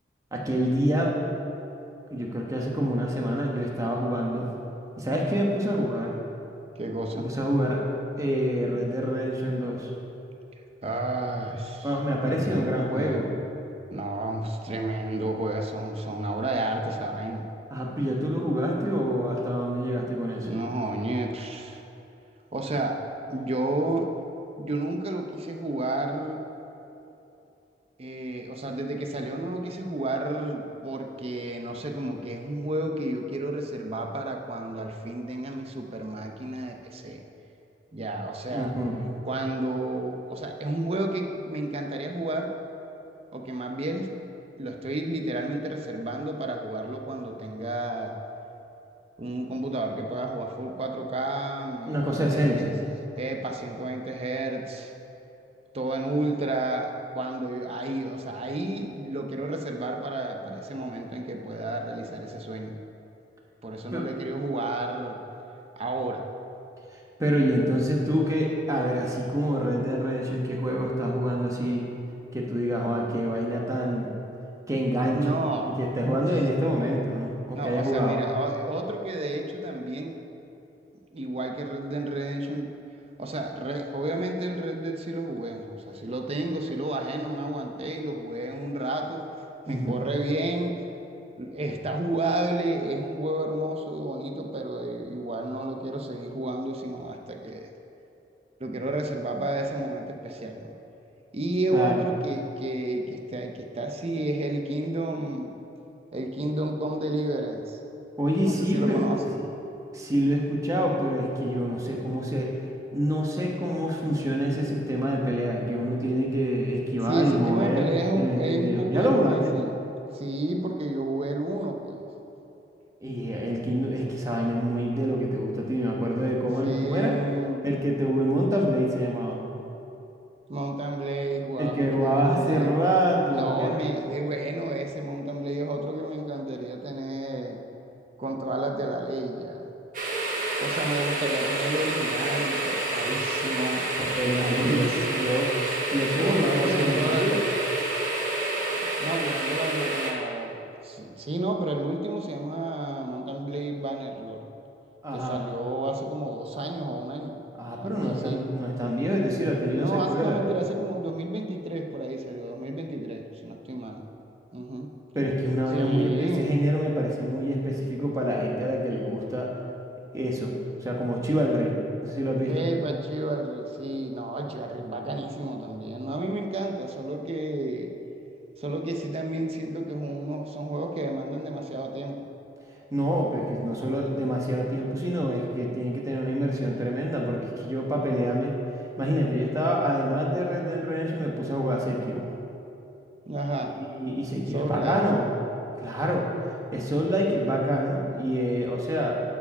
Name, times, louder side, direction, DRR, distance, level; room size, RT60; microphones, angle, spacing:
voice 1, 0.3-1.1 2.1-4.5 5.0-6.2 7.1-7.8 8.1-9.9 11.8-13.3 17.7-20.5 38.5-39.0 51.9-52.7 63.9-64.1 67.2-71.9 72.3-74.1 74.7-75.4 75.6-78.2 89.7-90.0 101.7-102.0 108.2-109.1 109.9-112.5 112.9-117.9 118.2-119.6 123.0-127.2 127.6-129.5 131.6-133.9 144.2-145.5 145.9-147.4 155.0-155.4 157.6-160.4 165.1-169.5 170.1-171.7 172.0-172.7 182.9-188.6 189.0-192.2 193.7-195.3 195.8-196.3 196.7-199.2, equal, 20° right, -1 dB, 1.1 m, -26 dB
voice 2, 6.8-7.3 10.8-11.9 12.3-13.2 13.9-17.5 20.4-21.8 22.5-23.0 23.3-24.1 24.6-26.4 28.0-37.2 37.9-38.7 39.0-42.5 43.3-44.1 44.6-48.2 49.2-52.7 53.2-54.9 55.7-62.8 63.6-65.2 65.8-66.2 75.1-75.8 77.5-80.2 81.1-82.7 83.2-89.3 89.7-90.8 91.4-97.7 98.6-100.7 101.3-105.5 106.1-107.8 108.4-109.3 117.0-119.7 120.1-122.1 126.6-127.7 130.5-132.8 133.3-137.6 138.2-139.6 140.6-143.8 144.3-145.3 146.2-147.4 149.0-150.5 150.8-154.4 155.1-157.4 157.8-158.4 159.7-164.0 164.5-164.9 165.7-166.5 172.4-177.9 178.6-182.3 193.3-193.7 194.5-195.0, right 1 dB, 35° right, 3 dB, 0.7 m, -31 dB
sound 1, 139.9-150.1, right 2 dB, 50° right, 1.3 m, -28 dB
11.5 x 4.8 x 5.4 m, 2.9 s
head